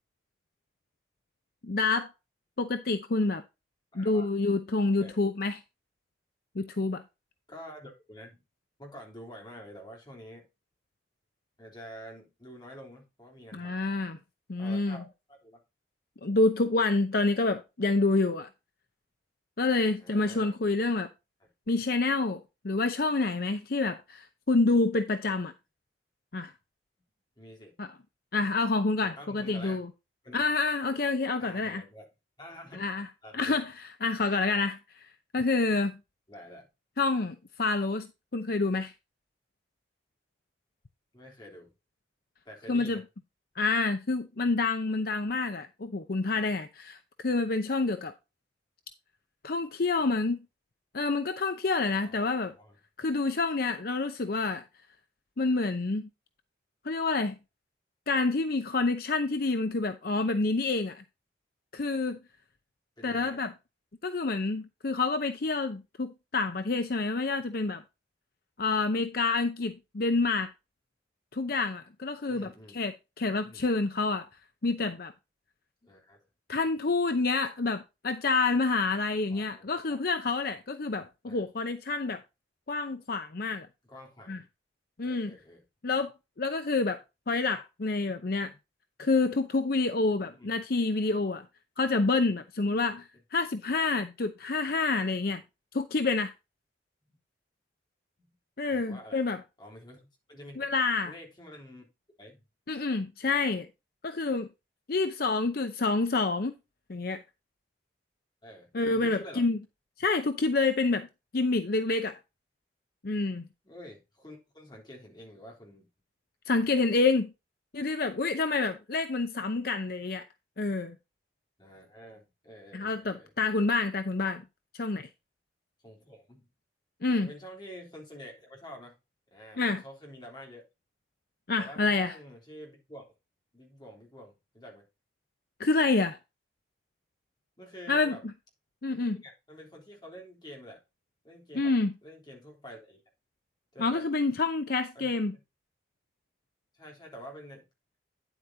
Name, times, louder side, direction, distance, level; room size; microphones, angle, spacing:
voice 1, 1.6-2.1 2.6-3.4 3.9-5.6 6.6-7.0 13.5-14.2 14.5-15.0 16.2-18.5 19.6-21.1 21.7-25.5 26.3-26.5 27.8-27.9 28.3-29.9 30.3-31.8 32.7-33.1 33.3-36.0 37.0-38.9 42.7-43.0 43.6-48.1 49.4-50.4 50.9-52.5 53.0-54.6 55.4-56.1 56.8-57.4 58.1-61.0 61.7-62.2 63.0-63.5 64.0-67.8 68.6-70.5 71.3-72.5 72.7-72.9 73.2-74.3 74.6-75.1 76.5-82.2 82.7-83.7 84.3-84.4 85.0-85.3 85.8-86.1 86.4-87.0 87.3-88.5 89.0-91.4 91.8-95.4 95.7-96.3 98.6-99.4 100.6-101.1 102.7-103.7 104.0-104.5 104.9-106.5 106.9-107.2 108.7-109.6 110.0-111.1 111.3-112.2 113.0-113.5 116.5-117.3 117.7-120.2 120.6-121.0 122.7-124.4 124.7-125.1 127.0-127.3 129.6-129.8 131.5-132.1 135.6-136.2 137.9-138.2 138.8-139.2 141.5-141.9 143.8-145.4, left 3 dB, 55° left, 0.7 m, -28 dB
voice 2, 3.9-4.3 5.0-5.2 7.5-8.4 8.8-10.4 11.6-13.8 14.6-15.6 20.0-20.6 27.4-27.7 29.0-29.8 30.2-30.4 31.4-32.1 32.4-32.9 33.2-33.7 36.3-36.7 41.1-41.7 42.4-43.0 52.0-52.7 63.0-63.4 72.3-72.8 73.4-73.6 75.8-76.2 79.3-80.0 81.2-81.4 83.8-84.4 85.0-85.6 90.3-90.5 97.1-97.2 98.2-98.3 98.7-99.2 99.6-100.7 101.0-101.9 102.2-102.4 108.4-109.4 113.6-115.9 121.6-123.3 125.8-126.5 127.2-129.0 129.3-130.7 131.6-133.1 133.5-134.8 137.6-138.2 139.0-140.8 141.2-141.7 142.0-143.0 143.7-144.0 144.9-145.1 146.7-147.6, equal, 25° left, 3.3 m, -48 dB
9.5 x 8.1 x 2.8 m
head